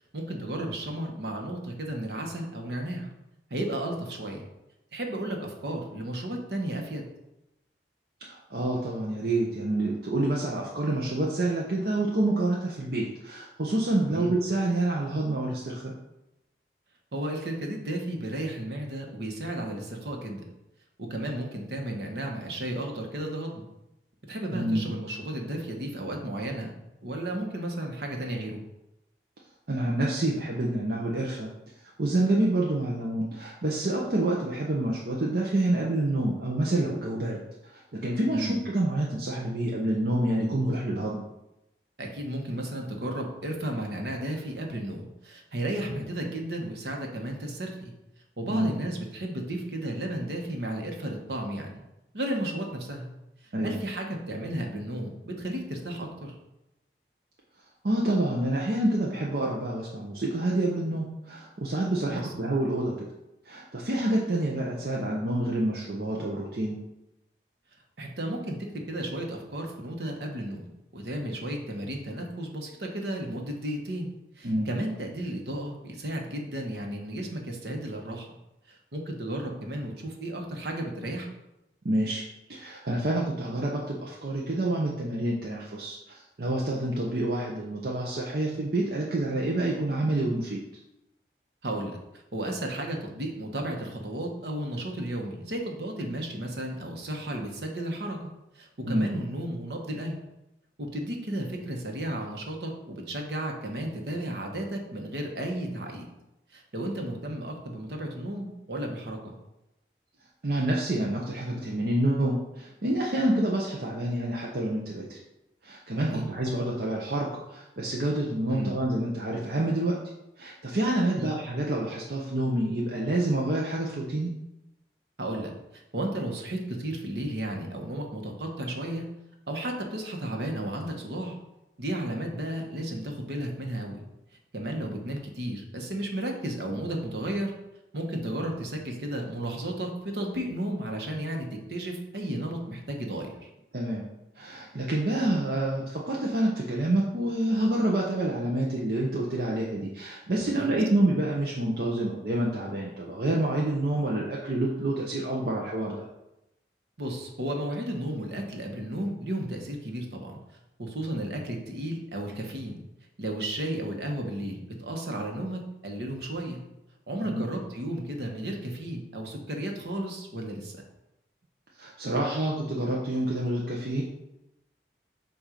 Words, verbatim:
ممكن تجرب الشمر مع نقطة كده من العسل أو نعناع، هيبقى ألطف شوية. تحب أقول لك أفكار لمشروبات تانية أفيد؟ آه طبعًا يا ريت، يعني تقول لي مثلًا أفكار لمشروبات سهلة كده وتكون مكوناتها في البيت، خصوصًا لو مم. بتساعد يعني على الهضم أو الاسترخاء. هو الكركديه الدافي بيريح المعدة وبيساعد على الاسترخاء جدا، وكمان ممكن تعمل نعناع مع شاي أخضر كده للهضم. بتحب بقى تشرب إمم. المشروبات الدافية دي في أوقات معينة، ولا ممكن مثلا حاجة تانية غيره؟ أنا عن نفسي باحب النعناع والقرفة والزنجبيل برضه مع الليمون، بس أكتر وقت باحب المشروبات الدافية يعني قبل النوم أو مثلًا لو الجو برد، لكن في مشروب مم. كده معين تنصحني بيه قبل النوم يعني يكون مريح للهضم؟ أكيد ممكن مثلا تجرب قرفة مع نعناع دافي قبل النوم، هيريح معدتك جدا ويساعدك كمان تسترخي. وبعض إمم. الناس بتحب تضيف كده لبن دافي مع القرفة للطعم يعني، غير المشروبات نفسها. هل أيوه. في حاجة بتعملها قبل النوم بتخليك ترتاح أكتر؟ آه طبعًا، أنا أحيانًا كده باحب أقرا بقى وأسمع موسيقى هادية قبل النوم، وساعات بصراحة كويس. كنت باهوي الأوضة كده. طب في حاجات تانية بقى تساعد على النوم غير المشروبات أو الروتين؟ أنت ممكن تكتب كده شوية أفكار في نوتة قبل النوم، وتعمل شوية تمارين تنفس بسيطة كده لمدة دقيقتين. إمم. كمان تقليل الإضاءة بيساعد جدا يعني إن جسمك يستعد للراحة. ممكن تجرب كمان وتشوف إيه أكتر حاجة بتريحك. ماشي. أنا فعلًا كنت هاجرّب أكتب أفكاري كده وأعمل تمارين التنفس. لو هاستخدم تطبيق واحد للمتابعة الصحية في البيت، أركّز على إيه بقى يكون عملي ومفيد؟ هاقول لك، هو أسهل حاجة تطبيق متابعة الخطوات أو النشاط اليومي، زي تطبيقات المشي مثلًا أو الصحة اللي بتسجل الحركة، وكمان إمم. النوم ونبض القلب. وبتديك كده فكرة سريعة عن نشاطك، وبتشجعك كمان تتابع عاداتك من غير أي تعقيد. لو أنت مهتم أكتر بمتابعة النوم ولا بالحركة؟ أنا عن نفسي يعني أكتر حاجة بتهمني النوم، لإني أحيانًا كده باصحى تعبان يعني حتى لو نمت بدري. كمان كنت أيوه. عايز برضه أتابع الحركة، بس جودة النوم إمم. طبعًا زي ما أنت عارف أهم دلوقتي. طب في علامات بقى إمم. وحاجات لو لاحظتها في نومي يبقى لازم أغيّر حاجة في روتيني؟ هاقول لك، هو أنت لو صحيت كتير في الليل يعني أو نومك متقطع شوية، أو حتى بتصحى تعبان أو عندك صداع، دي علامات بقى لازم تاخد بالك منها أوي. كمان لو بتنام كتير بس مش مركز أو مودك متغير، ممكن تجرب تسجل كده ملاحظاتك في تطبيق نوم علشان يعني تكتشف أي نمط محتاج يتغير. تمام. لكن بقى آآ فكّرت فعلًا في كلامك وهاجرّب بقى أتابع العلامات اللي أنت قُلت لي عليها دي، بس لو لقيت كويس. نومي بقى مش منتظم أو دايمًا تعبان، طَب أغيّر مواعيد النوم والّا الأكل له له تأثير أكبر على الحوار ده؟ بُص، هو مواعيد النوم والأكل قبل النوم ليهم تأثير كبير طبعًا، خصوصًا الأكل التقيل أو الكافيين. لو الشاي أو القهوة بالليل بتأثّر على نومك، قلّلهم شوية. عمرك إمم. جرّبت يوم كده من غير كافيين أو سكريات خالص والّا لسه؟ بصراحة كنت جرّبت يوم كده من غير كافيين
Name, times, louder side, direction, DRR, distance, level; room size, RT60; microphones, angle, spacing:
voice 1, 0.1-3.1 3.5-4.4 4.9-7.1 14.0-14.3 17.1-20.4 21.0-23.7 24.3-26.7 27.0-28.6 38.3-38.5 42.0-47.9 48.4-51.8 52.1-53.1 53.4-56.3 62.1-62.3 68.0-68.6 68.9-78.3 78.7-81.3 91.6-92.0 92.3-98.3 98.5-100.2 100.8-106.1 106.5-109.3 116.0-116.3 118.5-118.7 121.1-121.3 125.2-129.0 129.5-131.4 131.8-134.0 134.5-137.5 137.9-143.5 150.4-150.8 157.0-160.4 160.8-162.8 163.2-166.6 167.1-170.8, right 1 dB, 75° right, 2 dB, 1.1 m, -33 dB
voice 2, 8.2-15.9 24.5-24.9 29.7-31.5 32.0-37.4 37.7-41.2 48.5-48.7 53.5-53.7 57.8-62.9 63.5-66.8 74.4-74.7 81.8-82.2 82.5-90.6 98.8-99.1 110.4-115.2 115.6-120.0 120.4-124.3 143.7-144.1 144.4-156.0 167.2-167.4 171.8-174.0, right 1 dB, 60° right, -3 dB, 0.7 m, -28 dB
7.4 x 2.6 x 5.0 m, 0.90 s
head